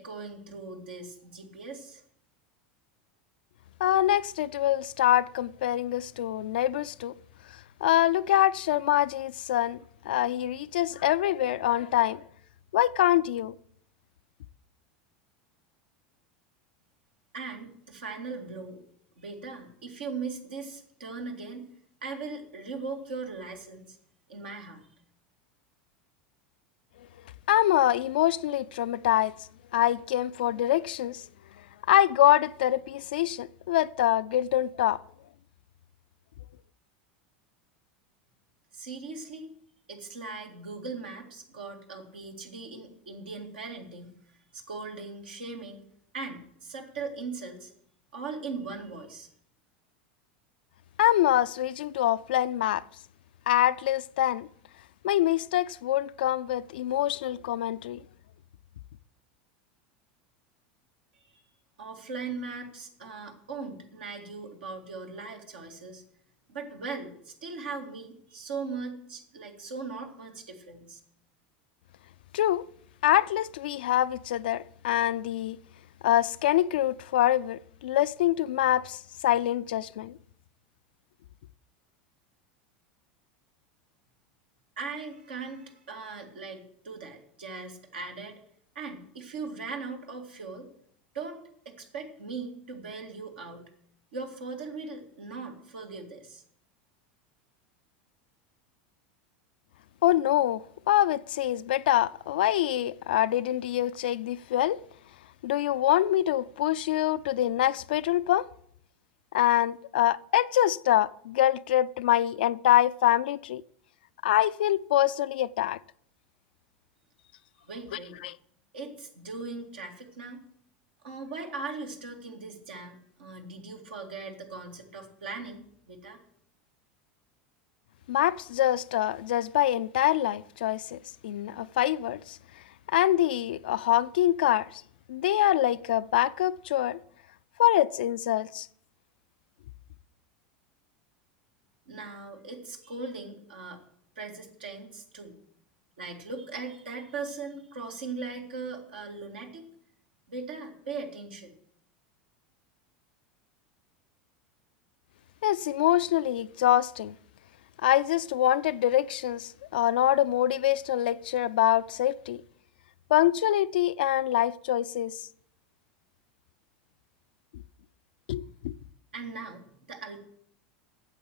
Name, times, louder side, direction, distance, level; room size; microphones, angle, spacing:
voice 1, 0.0-2.0 17.3-18.8 19.2-21.7 22.0-24.0 24.3-24.9 38.7-39.5 39.9-44.1 44.5-45.8 46.1-47.7 48.1-49.3 61.2-61.4 61.8-66.0 66.5-71.0 84.8-88.4 88.8-90.7 91.1-91.4 91.7-93.7 94.1-96.4 117.7-118.2 118.7-120.4 121.0-126.2 141.9-143.8 144.2-145.4 146.0-149.7 150.3-151.5 169.1-170.2, right 4 dB, 80° right, 2.1 m, -39 dB
voice 2, 3.8-7.1 7.8-9.8 10.0-12.2 12.7-13.5 27.5-29.3 29.7-31.2 31.9-35.0 51.0-52.8 53.5-54.5 55.0-58.0 72.3-72.6 73.0-75.6 76.0-80.2 100.0-104.8 105.4-108.5 109.3-113.6 114.2-115.8 118.2-118.3 128.1-132.4 132.9-134.8 135.1-137.0 137.6-138.7 155.4-157.2 157.8-162.4 163.1-165.2 168.3-168.7, left 13 dB, 75° left, 0.4 m, -25 dB
8.9 x 7.7 x 7.8 m
hypercardioid pair, 90°, 5 cm